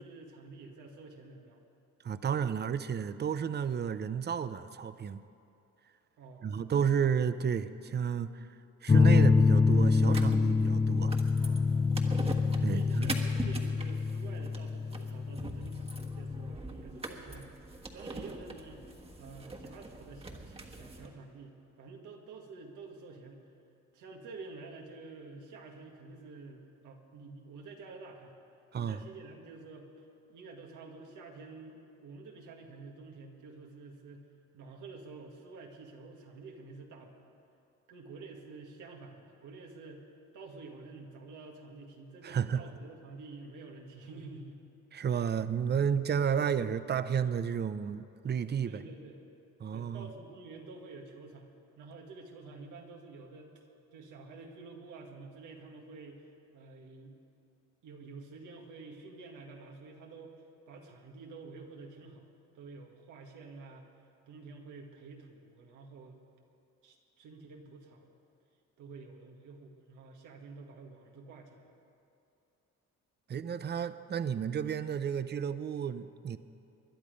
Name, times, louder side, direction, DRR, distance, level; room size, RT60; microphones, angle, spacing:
voice 1, 0.0-1.6 6.2-6.5 11.4-12.1 12.6-17.5 17.9-18.8 19.2-23.4 23.9-28.3 28.8-29.9 30.3-34.3 34.5-37.1 37.9-40.0 40.3-44.6 48.7-49.2 49.7-56.2 56.5-57.2 57.8-60.4 60.7-63.9 64.3-66.2 66.8-68.2 68.8-71.8, right 3 dB, 85° right, 1 dB, 1.9 m, -49 dB
voice 2, 2.0-5.2 6.4-8.5 8.8-11.2 12.6-13.1 28.7-29.0 42.2-42.7 44.9-48.8 49.6-50.1 73.3-76.4, right 7 dB, 35° right, 13 dB, 0.6 m, -32 dB
sound 1, 8.9-16.5, left 4 dB, 20° left, 0.5 m, -26 dB
sound 2, 10.1-21.1, right 2 dB, 20° right, 1.5 m, -43 dB
21.0 x 11.0 x 5.2 m, 2.8 s
cardioid pair, 90°, 30 cm